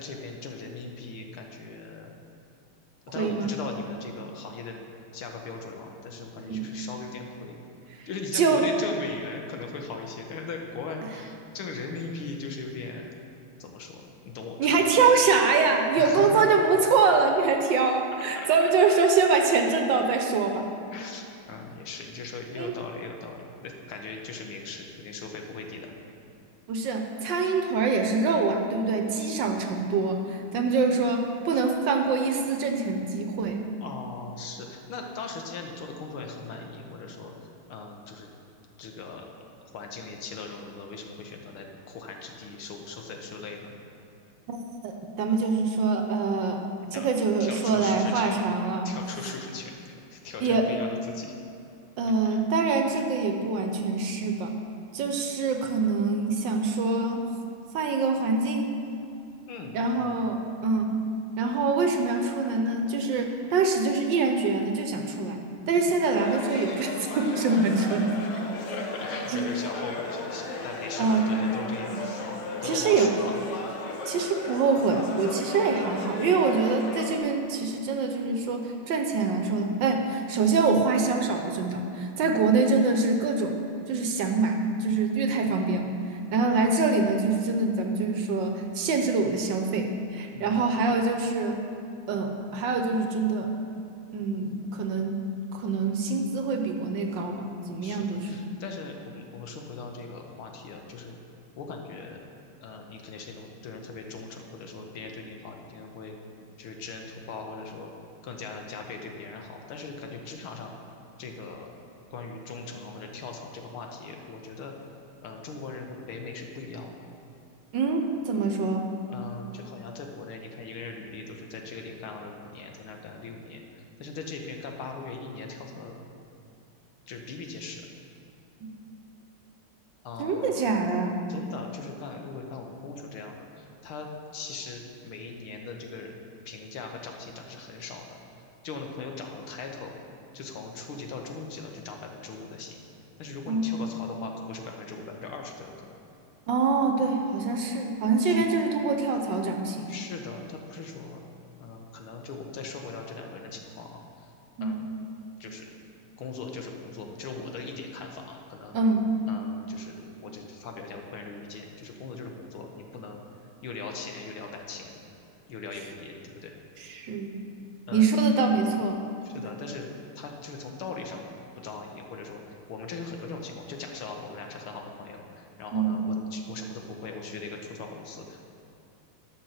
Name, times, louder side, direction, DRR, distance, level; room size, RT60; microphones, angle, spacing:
voice 1, 0.0-2.1 3.1-4.8 5.1-7.6 8.1-13.1 13.6-15.0 16.0-16.4 18.4-19.0 20.9-25.9 31.5-31.6 33.8-37.3 37.7-38.3 38.8-39.3 39.7-43.7 46.9-47.1 47.4-48.4 48.8-49.8 50.1-51.4 52.2-52.4 59.5-60.3 68.7-72.0 72.6-73.4 90.3-90.9 97.8-101.2 101.6-102.2 102.6-106.2 106.6-107.9 108.2-110.7 111.2-111.7 112.1-114.7 115.2-117.0 119.1-126.0 127.1-127.8 130.0-130.7 131.3-136.1 136.5-138.1 138.6-139.9 140.3-142.8 143.2-145.9 148.2-148.5 149.9-151.2 151.6-154.3 154.6-154.9 155.4-155.6 156.2-158.8 159.3-163.2 163.6-165.0 165.5-166.6 167.9-168.2 169.2-169.9 170.2-171.2 171.6-178.5, left 4 dB, 80° left, 3 dB, 1.9 m, -39 dB
voice 2, 3.2-3.5 6.4-6.6 8.0-8.1 8.3-8.7 14.6-20.6 22.6-22.7 26.7-33.6 44.5-44.6 44.8-46.6 46.9-48.9 50.4-50.7 52.0-54.6 54.9-57.2 57.7-58.7 59.7-60.9 61.4-68.2 69.3-69.5 71.0-71.2 71.9-72.1 72.6-73.1 74.1-83.6 83.9-86.0 86.3-91.6 92.1-93.5 94.1-95.2 95.5-98.4 117.7-118.9 130.2-131.2 143.5-143.7 146.5-150.0 154.6-154.7 158.7-159.1 166.8-167.4 167.9-169.0 175.7-175.9, right 4 dB, 65° right, 4 dB, 1.3 m, -25 dB
party-talk, 66.1-77.2, left 3 dB, 60° left, 1.5 m, -36 dB
12.0 x 5.9 x 6.4 m, 2.6 s
omnidirectional pair, 2.3 m